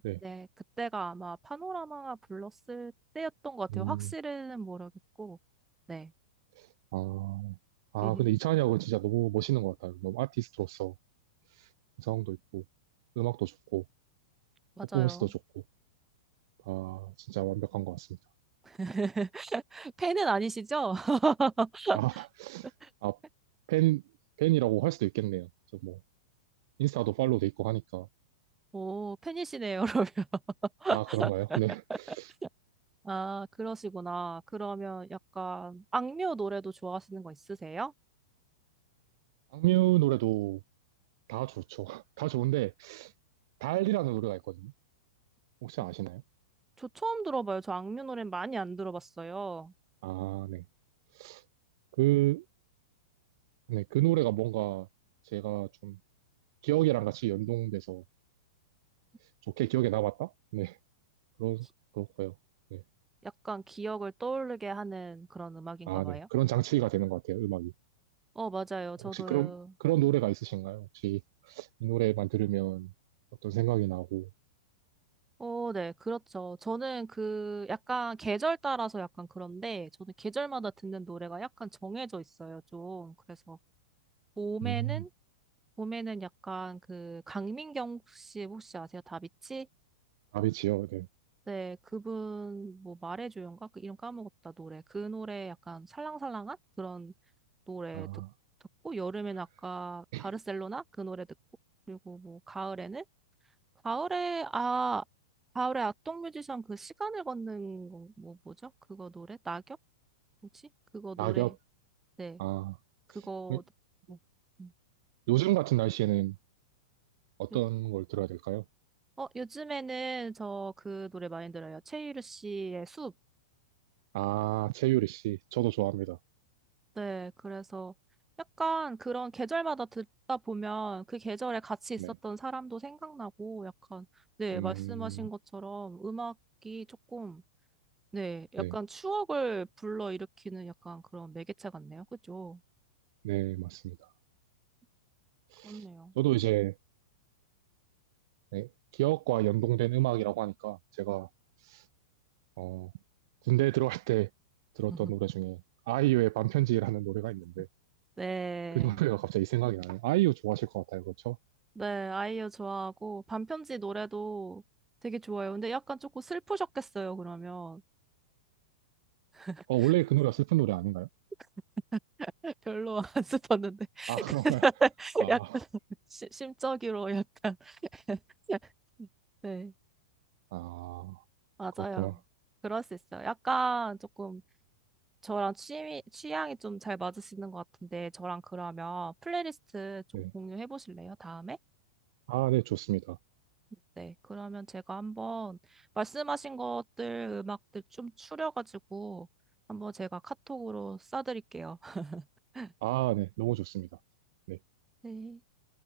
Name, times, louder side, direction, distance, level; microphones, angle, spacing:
voice 1, 0.8-4.9 5.2-5.4 5.9-6.1 8.0-8.3 14.8-15.3 18.7-22.2 22.8-22.9 28.7-30.4 30.8-31.6 31.9-32.2 33.0-37.9 46.8-49.7 63.2-66.3 68.4-69.7 75.4-83.6 84.4-85.1 85.8-89.7 91.5-97.1 97.7-98.1 98.8-101.3 101.9-103.0 103.8-105.0 105.6-109.8 110.9-111.5 112.2-112.4 113.3-113.6 114.1-114.2 114.6-114.7 117.5-117.6 119.2-123.1 127.0-127.9 128.6-134.1 134.4-136.3 136.6-136.9 137.1-137.4 138.1-142.6 145.6-146.1 154.9-155.1 158.2-159.0 161.8-164.6 165.0-167.8 169.3-169.9 171.9-175.7 176.1-178.2 178.5-178.6 179.0-179.1 179.4-179.7 181.6-182.2 182.6-184.4 185.2-190.0 190.3-191.6 194.0-195.6 196.0-199.3 199.7-202.2 202.5-202.7 205.0-205.4, right 4 dB, 10° right, 1.8 m, -36 dB
voice 2, 3.7-4.1 6.6-6.7 6.9-7.6 7.9-10.9 11.6-11.7 12.0-12.6 13.2-13.8 14.9-15.4 16.7-18.1 21.9-22.7 23.0-23.2 23.7-24.0 24.4-25.5 25.8-26.0 26.8-28.1 30.9-31.8 32.1-32.3 39.5-40.6 41.3-43.1 43.6-44.7 45.6-46.2 50.0-50.6 51.1-51.4 52.0-52.4 53.7-54.9 55.2-56.0 56.6-58.0 59.6-60.8 61.4-61.7 61.9-62.3 62.7-62.8 65.9-67.7 69.1-69.5 69.8-72.9 73.4-74.3 84.6-85.0 90.3-91.1 97.9-98.3 100.1-100.3 111.2-111.6 112.4-112.8 113.5-113.6 115.3-116.4 117.4-118.6 124.1-126.2 132.0-132.1 134.5-135.3 138.6-138.8 143.2-144.0 145.5-145.8 146.2-146.7 148.5-151.3 151.6-151.8 152.6-152.9 153.4-154.3 154.8-155.6 155.9-157.7 158.7-161.4 169.7-171.1 174.1-174.6 175.2-175.3 180.5-181.2 182.0-182.1 190.1-190.3 192.3-193.2 202.8-203.9 204.5-204.6, right 18 dB, 60° right, 0.4 m, -30 dB
hypercardioid pair, 125°, 3 cm